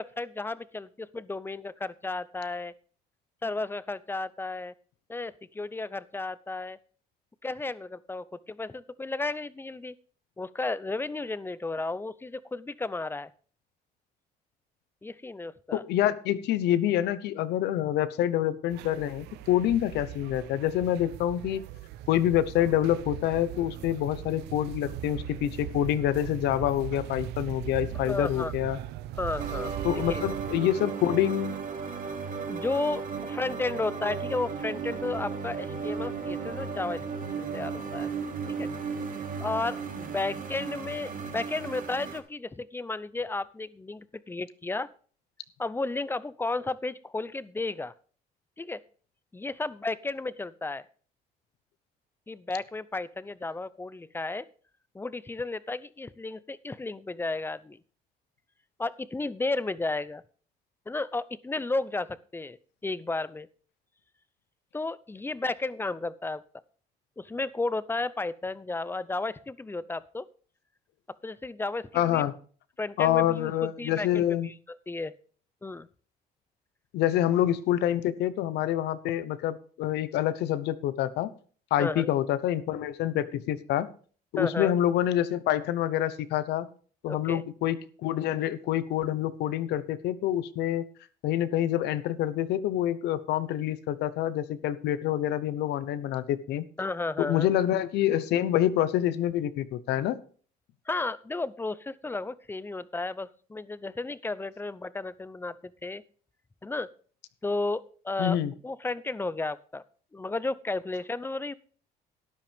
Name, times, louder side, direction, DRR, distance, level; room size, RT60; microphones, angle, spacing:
voice 1, 0.0-2.7 3.4-4.7 5.1-6.8 7.4-9.9 10.4-13.3 15.0-15.8 28.1-28.5 29.2-30.2 32.5-37.0 37.4-38.1 38.5-38.7 39.4-44.9 45.6-47.9 48.6-48.8 49.3-50.8 52.3-54.4 54.9-57.8 58.8-60.2 60.9-62.6 62.8-63.5 64.7-66.4 67.2-70.3 71.2-72.3 72.8-73.5 73.8-74.5 74.9-75.1 75.6-75.9 81.8-82.1 84.4-84.7 87.1-87.4 96.8-97.5 100.9-106.0 106.6-106.9 107.4-108.4 108.6-109.8 110.1-111.5, left 3 dB, 15° left, 18 dB, 0.6 m, -33 dB
voice 2, 15.7-21.6 22.1-28.8 29.8-31.6 71.9-72.3 73.0-74.5 76.9-81.3 81.7-83.9 84.3-86.7 87.0-90.8 91.2-96.6 97.2-100.2 108.2-108.5, left 12 dB, 80° left, 15 dB, 0.9 m, -27 dB
sound 1, 18.7-30.6, right 12 dB, 90° right, 0.7 m, -39 dB
sound 2, 29.4-42.2, right 5 dB, 50° right, 1.8 m, -35 dB
12.5 x 10.5 x 3.4 m, 0.42 s
cardioid pair, 110°, 17 cm